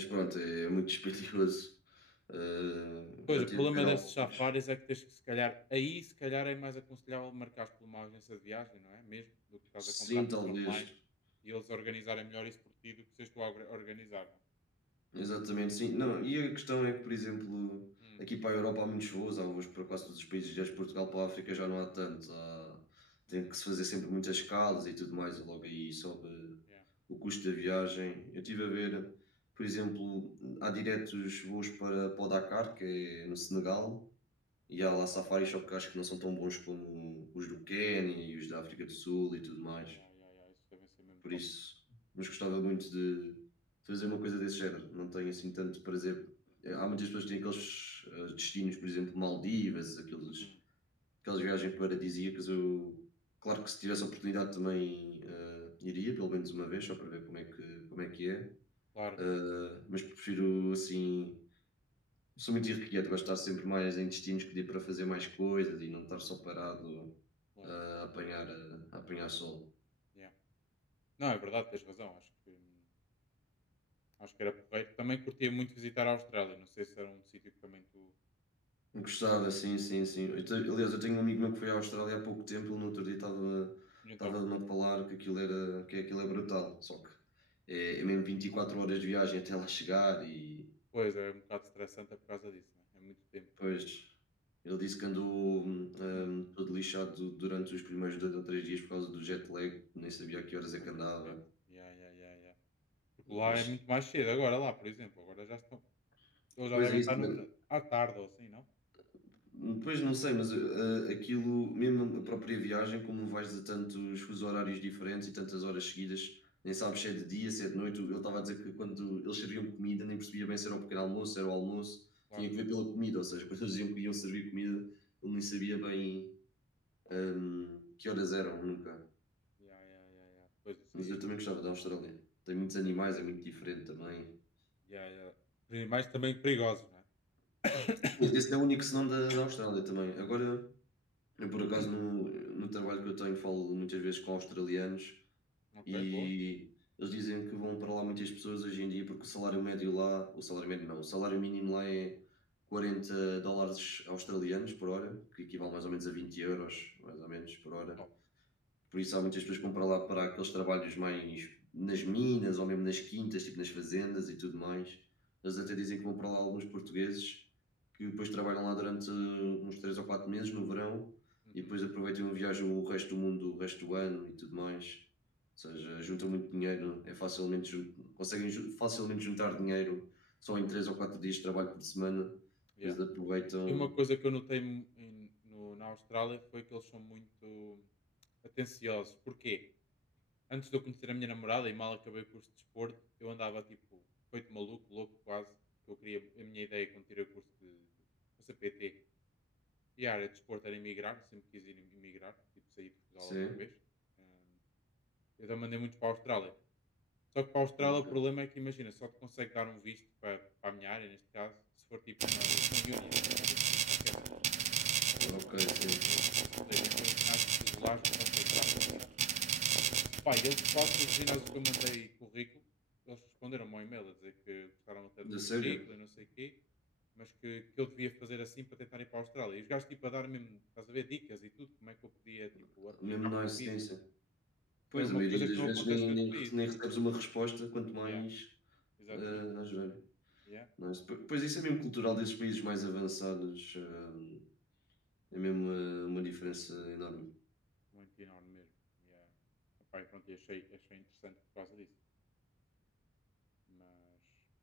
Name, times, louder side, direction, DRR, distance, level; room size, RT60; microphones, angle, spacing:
voice 1, 0.0-4.0 4.3-4.5 9.8-10.8 15.1-17.9 18.2-26.5 27.1-29.1 29.6-34.0 34.7-40.0 41.2-41.7 42.1-43.3 43.9-46.3 46.6-50.5 51.2-52.9 53.4-58.5 59.2-61.3 62.4-67.1 67.6-69.6 78.9-87.1 87.7-90.6 93.6-94.1 94.6-101.4 103.3-103.7 106.7-107.4 109.5-116.3 116.6-122.0 122.4-124.9 125.2-126.3 127.1-129.0 130.9-132.1 132.5-134.3 138.2-140.6 141.4-145.1 145.9-146.6 147.0-152.1 152.7-158.0 158.9-161.5 161.7-165.0 165.4-167.4 168.0-171.0 171.5-175.0 175.6-180.0 180.4-182.3 182.8-183.9 203.2-203.6 207.8-207.9 215.2-216.0 225.2-225.8 233.0-234.0 234.9-238.5 239.1-240.0 240.8-244.4 245.3-247.3, equal, 55° left, 1 dB, 3.7 m, -37 dB
voice 2, 3.3-9.3 9.7-10.8 11.4-12.5 12.8-14.3 18.0-18.2 26.7-26.8 39.9-41.2 50.4-50.6 58.9-59.2 67.6-67.7 70.2-70.3 71.2-72.2 72.5-72.7 74.2-77.2 77.6-78.1 84.0-84.3 90.9-92.6 92.9-93.5 96.1-96.3 101.3-101.4 101.7-102.5 103.3-105.8 106.6-107.4 107.7-108.6 122.3-122.4 129.6-131.2 134.9-135.3 135.7-137.0 137.6-138.3 139.3-139.4 141.7-141.9 145.7-146.3 158.0-158.1 171.5-171.7 182.8-182.9 183.7-187.8 188.6-189.6 190.5-192.3 192.7-192.9 193.2-193.6 194.3-195.5 195.9-197.3 197.6-197.8 198.6-198.9 200.0-202.3 202.8-202.9 203.1-203.7 204.2-204.3 205.4-206.5 207.3-211.5 211.9-214.3 215.8-216.2 216.6-219.0 220.2-222.5 223.1-226.5 227.2-231.9 232.3-232.5 232.8-233.7 235.0-236.0 236.3-236.5 238.1-238.2 239.0-239.4 240.5-240.7 243.9-244.0 247.9-248.6 249.1-249.2 249.9-251.9 253.7-254.0, left 3 dB, 30° left, 14 dB, 0.8 m, -40 dB
sound 1, 212.2-222.0, right 9 dB, 40° right, 0.7 m, -33 dB
19.0 x 8.0 x 4.7 m, 0.36 s
head